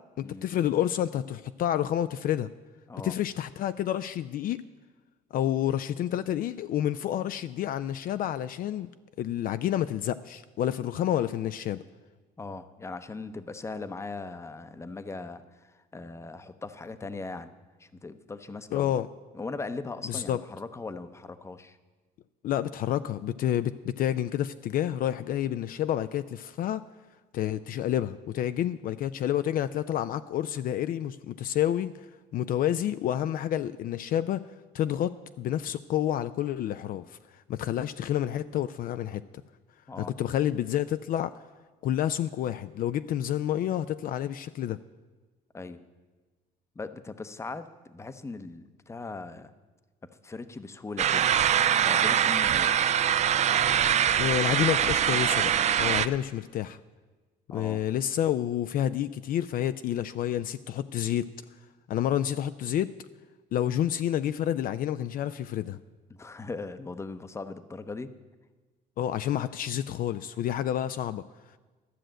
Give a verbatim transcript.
وانت بتفرد القرصه، انت هتحطها على الرخامه وتفردها، اه. بتفرش تحتها كده رشه دقيق او رشتين ثلاثه دقيق، ومن فوقها رشه دقيق على النشابه علشان العجينه ما تلزقش ولا في الرخامه ولا في النشابه. اه يعني عشان تبقى سهله معايا لما اجي آه، احطها في حاجه تانية يعني، عشان ما تفضلش ماسكه. اه هو انا بقلبها اصلا يعني، بالظبط. بحركها ولا ما بحركهاش؟ لا بتحركها، بت... بت... بتعجن كده في اتجاه رايح جاي بالنشابه، وبعد كده تلفها، ت... تشقلبها وتعجن، وبعد كده تشقلبها وتعجن، هتلاقيها طالعه معاك قرص دائري مس- متساوي متوازي. واهم حاجه ال- النشابه تضغط بنفس القوه على كل الاحراف، ما تخليهاش تخينه من حته ورفيعه من حته. انا كنت اه. بخلي البيتزا تطلع كلها سمك واحد، لو جبت ميزان ميه هتطلع عليها بالشكل ده. ايوه. ب- بت- بس ساعات بحس ان البتاع ما بتتفردش بسهوله كده، بعدين مني ايه. آه، العجينه ما بتبقاش كويسه بقى، هي العجينه مش مرتاحه. اه. آه، لسه وفيها دقيق كتير، فهي تقيلة شوية. نسيت تحط زيت، أنا مرة نسيت أحط زيت، لو جون سينا جه فرد العجينة ما كانش يعرف يفردها. الموضوع بيبقى صعب للدرجه دي؟ اه عشان ما حطيتش زيت خالص، ودي حاجة بقى صعبة.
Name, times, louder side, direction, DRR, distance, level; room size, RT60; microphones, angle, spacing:
voice 1, 0.2-2.5 3.0-4.6 5.3-8.9 9.2-11.8 18.7-19.1 20.1-20.4 22.4-26.8 27.3-31.9 32.3-34.4 34.7-39.2 40.0-41.3 41.8-44.8 54.2-55.5 55.8-56.8 57.5-61.3 61.9-62.9 63.5-65.8 69.0-71.2, left 11 dB, 55° left, 12 dB, 0.4 m, -29 dB
voice 2, 12.4-17.5 17.8-19.0 19.3-21.8 39.9-40.1 45.5-45.8 46.8-49.5 50.2-51.3 51.8-52.9 57.5-57.8 66.1-68.1, left 3 dB, 15° left, 12 dB, 0.7 m, -39 dB
sound 1, 51.0-56.1, right 9 dB, 40° right, 0.5 m, -23 dB
12.5 x 6.4 x 9.0 m, 1.3 s
cardioid pair, 110°, 17 cm